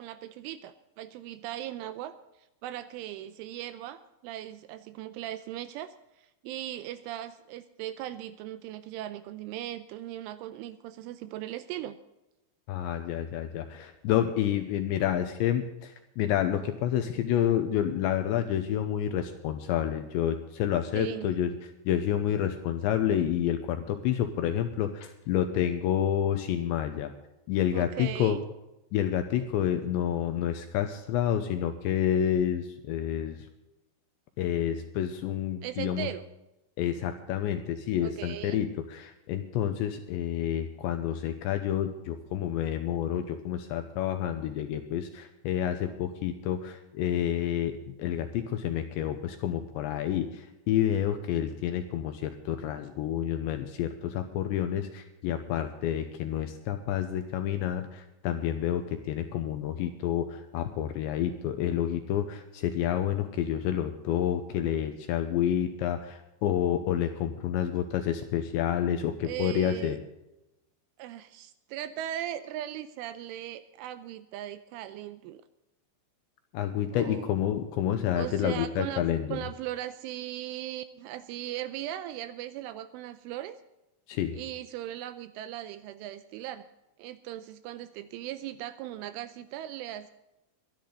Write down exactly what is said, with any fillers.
con la pechuguita, la pechuguita ahí en agua para que se hierva, la des- así como que la desmechas y estas, este caldito no tiene que llevar ni condimentos ni una co- ni cosas así por el estilo. Ah, ya, ya, ya. No, y, y mira, es que, mira, lo que pasa es que yo, yo, la verdad, yo he sido muy responsable, yo se lo acepto, Sí, yo, yo he sido muy responsable y el cuarto piso, por ejemplo, lo tengo sin malla. Y el ok, gatico, y el gatico eh, no, no es castrado, sino que es, es es pues un, es digamos, entero, exactamente, sí, es ok, santerito. Entonces, eh, cuando se cayó, yo como me demoro, yo como estaba trabajando y llegué pues eh, hace poquito, eh, el gatico se me quedó pues como por ahí y veo que él tiene como ciertos rasguños, me- ciertos aporriones y aparte de que no es capaz de caminar, también veo que tiene como un ojito aporreadito. El ojito sería bueno que yo se lo toque, le eche agüita o, o le compre unas gotas especiales o qué podría hacer. eh, ay, trata de realizarle agüita de caléndula. Agüita y cómo, cómo se O hace la sea, agüita con de la, con caléndula. la flor así, así hervida, y herves el agua con las flores y Sí. sobre la agüita la dejas ya destilar. Entonces, cuando esté tibiecita, con una gasita le das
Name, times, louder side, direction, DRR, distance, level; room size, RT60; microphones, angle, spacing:
voice 1, 0.0-2.1 2.6-5.9 6.4-12.0 20.9-21.3 27.7-28.4 35.6-36.2 38.0-38.6 69.2-70.0 71.0-75.4 76.9-77.4 78.1-83.6 84.3-86.7 87.0-90.1, right 12 dB, 80° right, 12 dB, 2.9 m, -38 dB
voice 2, 12.7-21.5 21.9-27.1 27.5-28.4 28.9-33.4 34.4-36.1 36.8-70.0 76.5-79.4 84.1-84.4, left 10 dB, 80° left, 7 dB, 2.7 m, -29 dB
23.0 x 10.5 x 3.9 m, 0.97 s
omnidirectional pair, 6.0 m